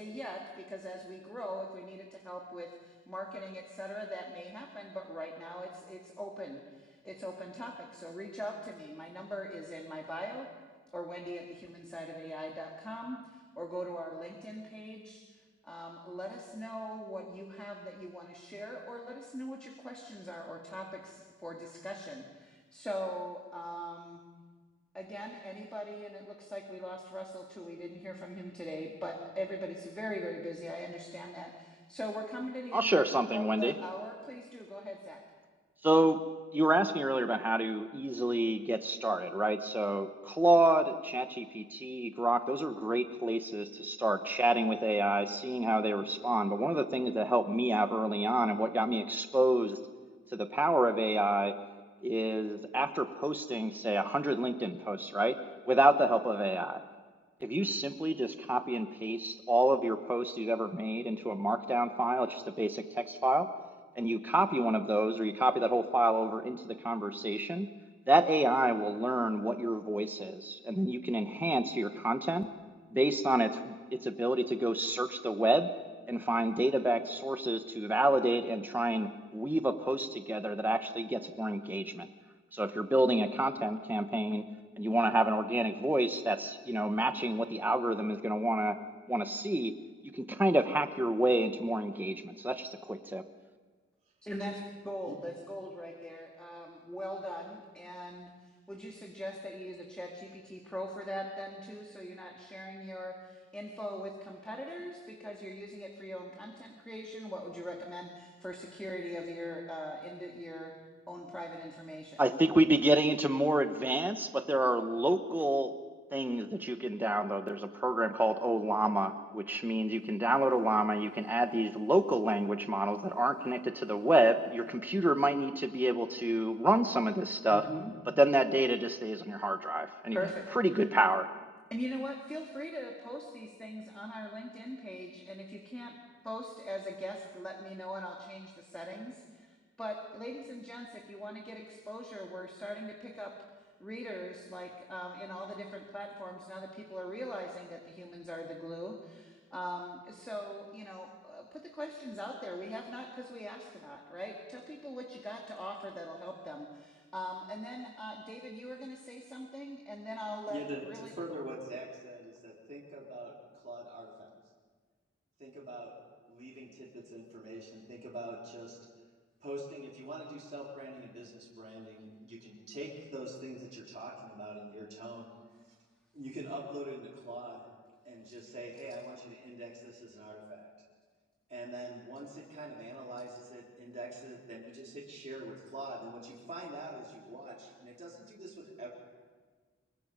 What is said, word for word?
yet, because as we grow, if we needed to help with marketing, et cetera, that may happen, but right now it's it's open. It's open topic, so reach out to me. My number is in my bio, or Wendy at the human side of A I dot com, or go to our LinkedIn page. Um, let us know what you have that you want to share, or let us know what your questions are or topics for discussion. So, um, again, anybody, and it looks like we lost Russell too, we didn't hear from him today, but everybody's very, very busy, I understand that. So we're coming to the I'll share something, Wendy. Hour. Please do, go ahead, Zach. So you were asking earlier about how to easily get started, right? So Claude, ChatGPT, Grok, those are great places to start chatting with A I, seeing how they respond. But one of the things that helped me out early on and what got me exposed to the power of A I is after posting, say, one hundred LinkedIn posts, right, without the help of A I. If you simply just copy and paste all of your posts you've ever made into a markdown file, it's just a basic text file, and you copy one of those, or you copy that whole file over into the conversation, that A I will learn what your voice is, and then you can enhance your content based on its, its ability to go search the web and find data-backed sources to validate and try and weave a post together that actually gets more engagement. So if you're building a content campaign and you want to have an organic voice that's, you know, matching what the algorithm is going to want to want to see, you can kind of hack your way into more engagement. So that's just a quick tip. And that's gold. That's gold right there. Um, well done. And would you suggest that you use a ChatGPT Pro for that then too, so you're not sharing your info with competitors because you're using it for your own content creation? What would you recommend for security of your uh, into your own private information? I think we'd be getting into more advanced, but there are local things that you can download. There's a program called Ollama, which means you can download Ollama, you can add these local language models that aren't connected to the web. Your computer might need to be able to run some of this stuff, mm-hmm. but then that data just stays on your hard drive, and you have pretty good power. And you know what? Feel free to post these things on our LinkedIn page, and if you can't post as a guest, let me know and I'll change the settings. But ladies and gents, if you want to get exposure, we're starting to pick up readers like um, in all the different platforms now that people are realizing that the humans are the glue. Um, so, you know, uh, put the questions out there. We have not because we ask not, right? Tell people what you got to offer that'll help them. Um, and then, uh, David, you were going to say something, and then I'll let yeah, to, really... to further what Zach said is that think about Claude artifacts. Think about leaving tidbits of information. Think about just posting. If you want to do self-branding and business branding, you can take those things that you're talking about in your tone, you can upload it into Claude and just say, hey, I want you to index this as an artifact. And then once it kind of analyzes it, indexes it, then you just hit share with Claude. And what you find out as you watch, and it doesn't do this with every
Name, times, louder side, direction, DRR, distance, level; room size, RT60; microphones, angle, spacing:
voice 1, 0.0-10.5 10.9-24.2 24.9-35.2 94.2-110.8 111.1-112.2 127.5-127.9 130.1-130.5 131.7-136.0 136.2-143.3 143.8-161.1, equal, 5° left, 0 dB, 2.0 m, -42 dB
voice 2, 32.7-33.7 35.8-36.2 36.5-49.8 50.3-51.5 52.0-55.4 55.7-56.8 57.4-63.5 64.0-67.7 68.1-72.5 72.9-75.7 76.1-82.1 82.5-84.4 84.8-88.8 89.1-89.7 90.1-93.2 112.2-115.7 116.1-127.6 128.2-130.2 130.6-131.3, right 1 dB, 10° right, 8 dB, 1.0 m, -29 dB
voice 3, 160.5-164.3 165.4-165.9 166.3-168.8 169.4-175.3 175.7-175.8 176.1-177.6 178.0-180.7 181.5-188.9, right 1 dB, 35° right, -4 dB, 3.8 m, -45 dB
24.5 x 23.0 x 5.5 m, 1.4 s
head